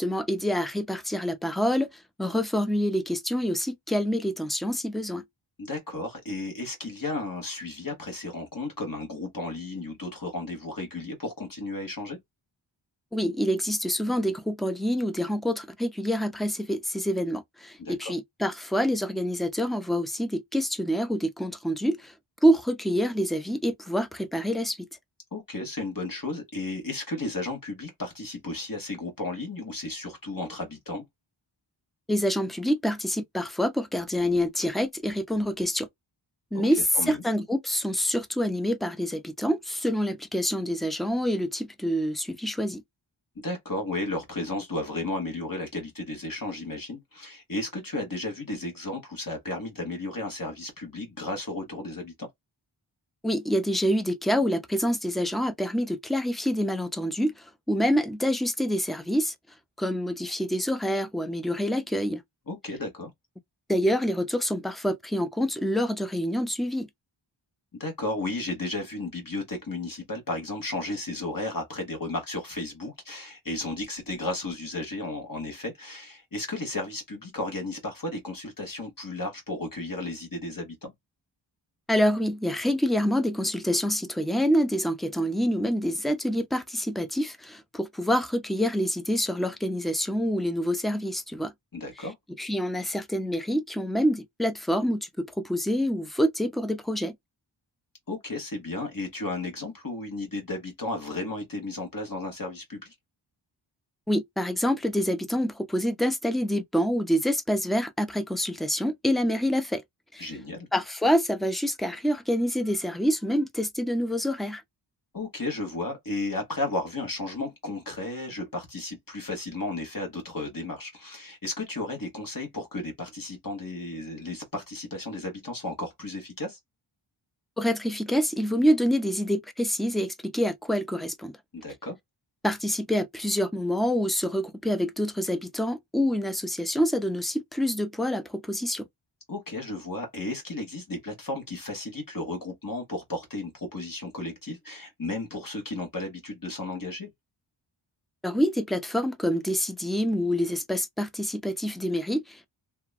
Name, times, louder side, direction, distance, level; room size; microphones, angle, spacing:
voice 1, 0.0-5.2 13.1-22.1 22.4-24.9 32.1-35.9 36.5-42.8 53.2-59.3 59.8-62.2 63.7-66.9 81.9-91.5 92.4-97.2 104.1-109.8 110.1-110.3 110.7-114.6 127.6-131.4 132.4-138.9 148.2-152.5, equal, ahead, 0.3 m, -27 dB
voice 2, 5.6-12.2 17.8-18.1 25.3-31.0 36.5-36.7 36.9-37.2 43.3-52.3 62.5-63.1 67.8-80.9 91.7-92.1 98.1-102.9 110.2-110.7 115.1-126.6 131.5-132.0 139.3-147.1, left 2 dB, 45° left, 1.3 m, -34 dB
2.8 x 2.3 x 2.2 m
wide cardioid pair, 80°, 49 cm